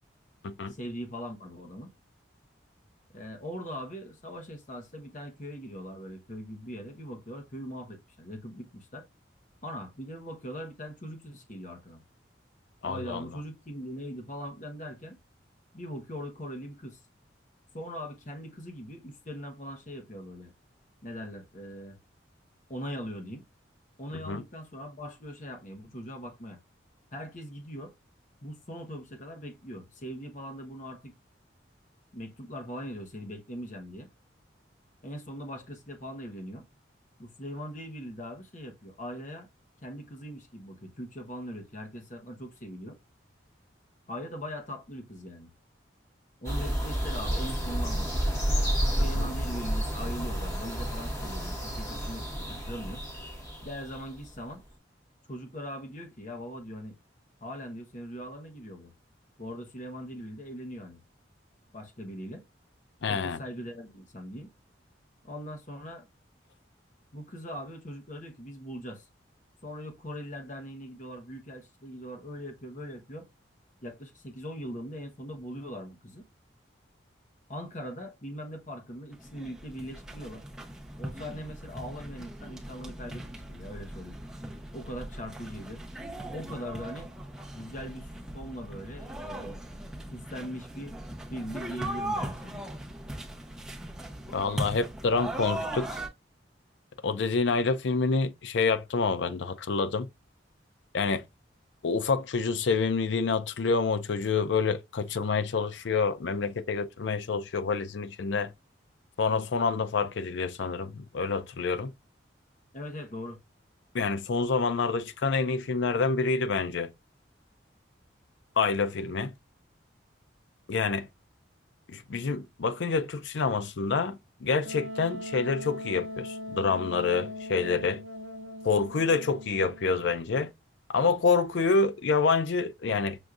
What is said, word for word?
Hı hı. Sevdiği falan var bu adamın. Ee, orada abi savaş esnasında bir tane köye giriyorlar, böyle köy gibi bir yere. Bir bakıyorlar köyü mahvetmişler. Yakıp bitmişler. Ana bir de bir bakıyorlar bir tane çocuk sesi geliyor arkadan. Allah Hayda bu Allah. çocuk kimdi neydi falan filan derken bir bakıyor orada Koreli bir kız. Sonra abi kendi kızı gibi üstlerinden falan şey yapıyor böyle. Ne derler? Ee, onay alıyor diyeyim. Hı Onay hı. aldıktan sonra başlıyor şey yapmaya, bu çocuğa bakmaya. Herkes gidiyor. Bu son otobüse kadar bekliyor. Sevdiği falan da bunu artık mektuplar falan yazıyor seni beklemeyeceğim diye. En sonunda başkasıyla falan evleniyor. Bu Süleyman Demirel de abi şey yapıyor. Aileye kendi kızıymış gibi bakıyor. Türkçe falan öğretiyor. Herkes tarafından çok seviliyor. Aile de bayağı tatlı bir kız yani. Onun Netflix'te de abi en sonundan var. Süleyman Demirel'in ayrılıyorlar. Denizde falan kalıyorlar. Tek başına yaşayamıyor. Bir de her zaman git zaman çocuklar abi diyor ki ya baba diyor hani halen diyor senin rüyalarına giriyor bu. Bu arada Süleyman Demirel de evleniyor hani başka biriyle. Çok da He. saygıdeğer bir insan diyeyim. Ondan sonra bu kızı abi çocuklara diyor ki biz bulacağız. Sonra yok Koreliler Derneği'ne gidiyorlar, Büyükelçiliğe gidiyorlar, öyle yapıyor, böyle yapıyor. Yaklaşık sekiz on yıllığında en sonunda buluyorlar bu kızı. Ankara'da bilmem ne parkında ikisini birlikte birleştiriyorlar. O sahne mesela ağlar inanırsan insanları kaybetmiştir ya öyle söyleyeyim. O kadar çarpıcıydı. O kadar da hani güzel bir sonla böyle e, süslenmiş bir film diyebilirim yani. Vallahi hep dram konuştuk. O dediğin Ayda filmini şey yaptım ama ben de hatırladım. Yani o ufak çocuğun sevimliliğini hatırlıyor mu? O çocuğu böyle kaçırmaya çalışıyor, memlekete götürmeye çalışıyor valizin içinde. Sonra son anda fark ediliyor sanırım. Öyle hatırlıyorum. Evet evet doğru. Yani son zamanlarda çıkan en iyi filmlerden biriydi bence. Ayla filmi. Yani bizim bakınca Türk sinemasında gerçekten şeyleri çok iyi yapıyoruz. Dramları, şeyleri. Korkuyu da çok iyi yapıyoruz bence. Ama korkuyu yabancı yani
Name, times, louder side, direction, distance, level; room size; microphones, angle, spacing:
voice 1, 0.7-1.9 3.1-9.1 9.6-12.0 12.8-15.2 15.7-17.0 17.7-20.5 21.0-22.0 22.7-23.5 24.0-26.6 27.1-27.9 28.4-31.1 32.1-34.1 35.0-36.7 37.2-39.5 39.8-43.0 44.1-45.5 46.4-48.3 49.0-53.0 53.6-54.6 55.3-57.0 57.4-58.9 59.4-61.0 61.7-62.4 63.1-64.5 65.2-66.1 67.1-69.1 69.6-73.3 73.8-76.3 77.5-80.5 81.0-84.2 84.7-85.8 86.3-87.1 87.5-89.6 90.1-91.0 91.3-92.6 112.7-113.4, equal, 40° left, 0.9 m, -40 dB
voice 2, 12.8-13.3 24.3-24.4 49.1-49.3 63.0-63.4 94.3-96.0 97.0-100.1 100.9-101.2 101.8-108.5 109.2-111.9 113.9-116.9 118.6-119.3 120.7-121.1 121.9-128.0 128.6-130.5 130.9-133.2, left 4 dB, 70° left, 0.5 m, -27 dB
sound 1, 46.4-54.2, equal, 15° left, 1.3 m, -30 dB
sound 2, 79.1-96.1, right 1 dB, 5° right, 0.8 m, -39 dB
Wind instrument woodwind instrument, 124.6-130.2, left 1 dB, 85° right, 0.7 m, -40 dB
6.1 x 2.6 x 2.4 m
head